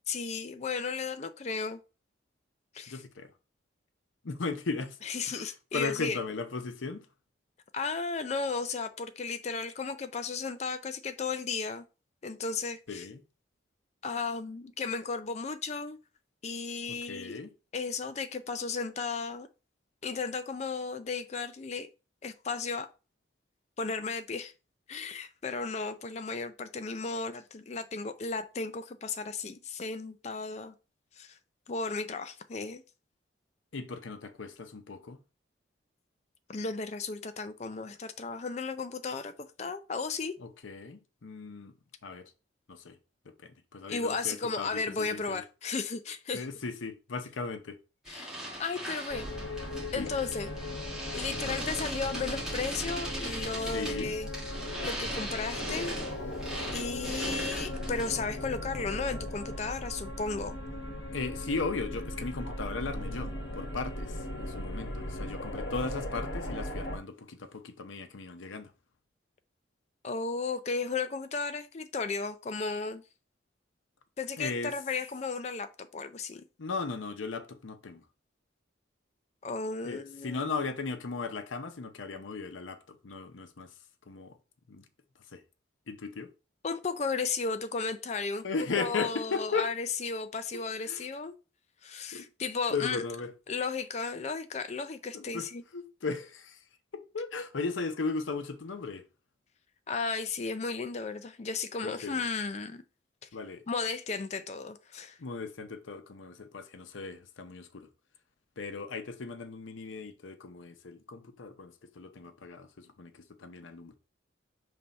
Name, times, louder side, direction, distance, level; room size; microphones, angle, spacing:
voice 1, 0.1-1.8 2.7-3.0 5.0-6.2 7.7-11.9 12.2-13.1 14.0-16.0 16.4-17.4 17.7-19.5 20.0-21.9 22.2-22.9 23.8-24.5 24.9-30.7 31.2-31.4 31.7-32.8 36.5-40.3 43.9-46.5 48.1-49.3 49.9-50.5 51.1-54.3 54.8-55.9 56.7-60.6 70.0-73.0 74.2-76.4 79.4-80.4 86.6-88.5 88.8-91.4 91.8-93.0 93.5-95.6 99.9-102.8 103.2-103.3 103.7-105.2, left 4 dB, 35° left, 0.4 m, -34 dB
voice 2, 2.9-3.3 4.2-5.0 5.3-7.1 12.9-13.2 17.1-17.5 33.7-35.2 40.4-41.7 42.0-42.3 42.7-43.0 43.3-45.4 46.3-47.8 49.9-50.1 51.3-51.6 53.7-54.1 61.1-68.7 74.4-74.7 76.6-78.0 79.8-83.7 84.1-84.4 84.7-84.8 85.3-85.4 85.9-86.3 88.4-89.7 90.9-91.1 92.1-92.2 92.7-93.3 95.1-95.5 95.7-96.6 96.9-99.0 101.8-102.2 103.3-103.6 105.2-107.9 108.6-113.9, left 4 dB, 90° left, 0.7 m, -37 dB
sound 1, 48.1-58.3, right 1 dB, 5° right, 1.3 m, -39 dB
sound 2, 49.1-67.0, left 1 dB, 65° left, 1.3 m, -38 dB
5.6 x 3.3 x 5.1 m
head